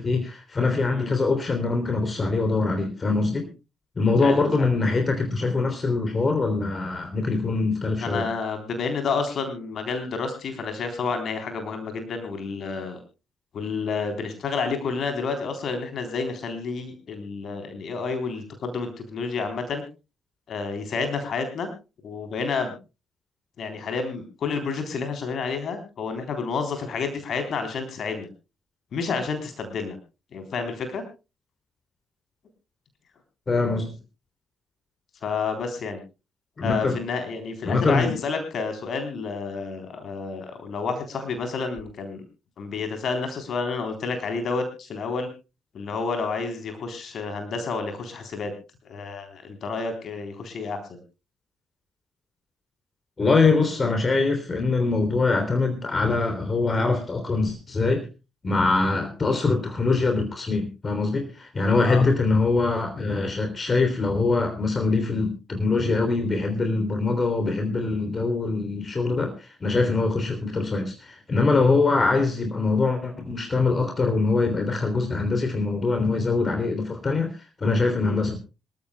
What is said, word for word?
إيه، فأنا في عندي كذا أوبشن إن أنا ممكن أبُص عليه وأدوّر عليه، فاهم قصدي؟ الموضوع فعلًا، برضه فعلًا. من ناحيتك أنت شايفه نفس الحوار والّا ممكن يكون مختلف شوية؟ أنا بما إن ده أصلًا مجال دراستي، فأنا شايف طبعًا إن هي حاجة مهمة جدًا وال وال بنشتغل عليه كلّنا دلوقتي أصلًا إن إحنا إزاي نخلّي ال الAI والتقدُّم التكنولوجي عامةً آآ يساعدنا في حياتنا، وبقينا يعني حاليًا كل الprojects اللي إحنا شغالين عليها هو إن إحنا بنوظّف الحاجات دي في حياتنا علشان تساعدنا، مش علشان تستبدلنا، يعني فاهم الفكرة؟ فاهم قصدك. فبس يعني. آآ في عامةً النها يعني في الآخر عايز عامةً أسألك آه، سؤال آآ لو واحد صاحبي مثلًا كان كان بيتساءل نفس السؤال اللي أنا قُلت لك عليه دوّة في الأول، اللي هو لو عايز يخُش هندسة والّا يخُش حاسبات، آآ أنت رأيك آه، يخُش إيه أحسن؟ والله بُص، أنا شايف إن الموضوع يعتمد على هو هيعرف يتأقلم إزاي مع تأثُّر التكنولوجيا بالقسمين، فاهم قصدي؟ يعني هو آه، حتّة إن هو آآ شا شايف لو هو مثلًا ليه في التكنولوجيا أوي وبيحب البرمجة وبيحب الجو الشغل ده، أنا شايف إن هو يخُش computer science. إنّما لو هو عايز يبقى الموضوع مشتمل أكتر وإن هو يبقى يدخّل جزء هندسي في الموضوع إن هو يزوّد عليه إضافات تانية، فأنا شايف إن هندسة.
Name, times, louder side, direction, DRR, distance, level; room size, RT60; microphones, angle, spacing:
voice 1, 0.0-3.5 4.0-8.3 33.5-33.9 36.6-37.0 37.6-38.1 53.2-58.1 58.4-78.4, left 3 dB, 30° left, 5 dB, 3.3 m, -23 dB
voice 2, 4.2-4.7 8.0-13.0 13.5-19.8 20.5-21.7 22.0-22.7 23.6-28.3 28.9-30.0 30.3-31.0 35.2-36.0 36.6-42.2 42.6-45.3 45.7-48.5 48.9-51.0 58.9-59.1 61.9-62.0 71.5-71.7 78.0-78.2, left 4 dB, 50° left, 7 dB, 3.8 m, -30 dB
26.0 x 14.0 x 2.3 m, 0.30 s
figure-of-eight pair, 40°, 0 cm